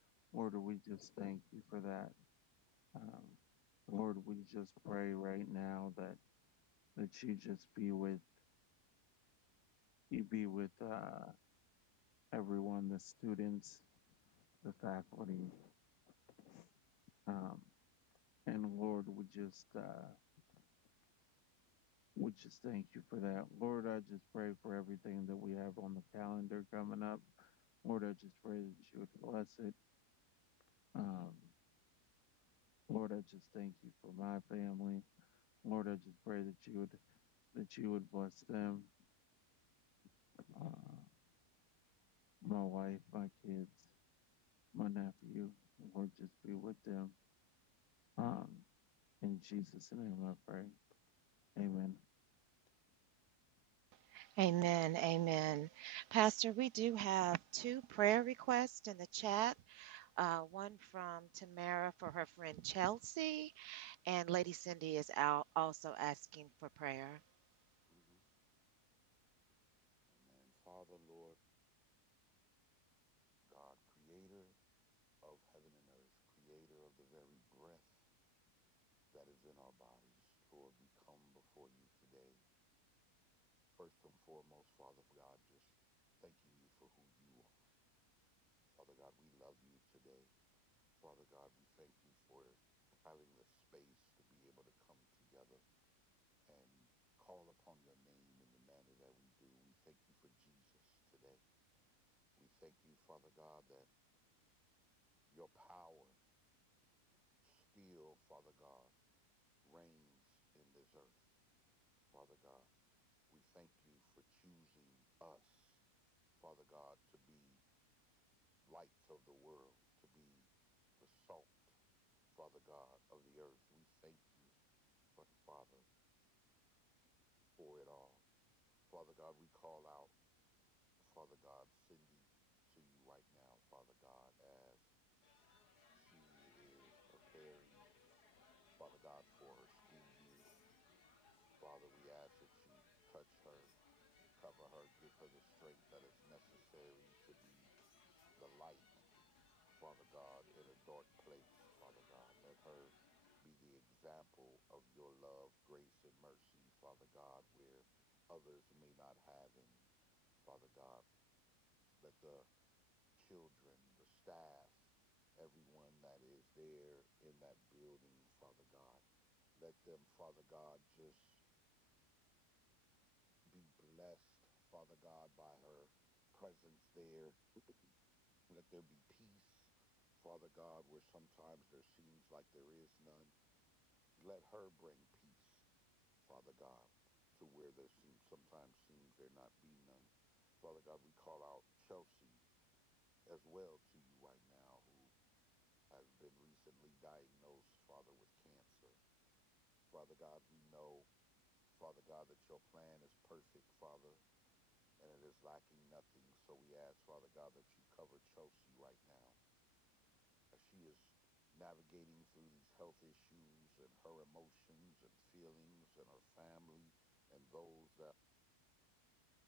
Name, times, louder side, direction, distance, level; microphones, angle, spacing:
voice 1, 0.3-2.1 2.9-3.4 3.9-6.2 7.0-8.2 10.1-11.4 12.3-13.8 14.6-15.7 16.4-16.7 17.3-17.6 18.5-20.2 22.2-27.5 27.8-29.7 30.9-31.5 32.9-35.0 35.6-37.0 37.5-38.9 40.5-41.1 42.4-43.7 44.7-47.1 48.2-48.6 49.2-50.8 51.6-52.0, left 13 dB, 70° left, 1.0 m, -45 dB
voice 2, 54.1-66.5 66.8-67.2, right 13 dB, 80° right, 1.2 m, -38 dB
voice 3, 67.9-68.2 70.1-71.4 73.5-74.5 75.2-78.1 79.1-82.4 83.7-85.8 86.2-87.7 88.7-90.3 91.0-92.6 93.0-95.6 96.4-96.9 97.2-101.4 101.9-103.9 105.3-106.2 107.4-108.9 109.6-111.3 112.1-112.7 113.3-115.8 116.4-117.6 118.6-120.5 121.0-121.8 122.3-124.5 125.1-125.8 127.6-128.2 128.9-130.1 131.0-132.3 132.7-134.9 135.9-137.9 138.8-140.5 141.6-143.7 144.4-147.7 148.4-148.9 149.7-159.9 160.4-161.0 162.0-162.5 163.2-164.9 165.3-171.4 173.4-175.9 176.3-177.3 177.7-177.9 178.5-179.9 180.2-183.4 184.2-185.6 186.2-186.9 187.3-192.4 193.3-195.1 195.9-199.0 199.9-201.1 201.7-204.2 205.0-209.3 210.3-211.1 211.5-218.1, equal, ahead, 2.0 m, -66 dB
sound 1, 135.2-153.4, left 6 dB, 85° left, 2.7 m, -70 dB
omnidirectional pair, 1.7 m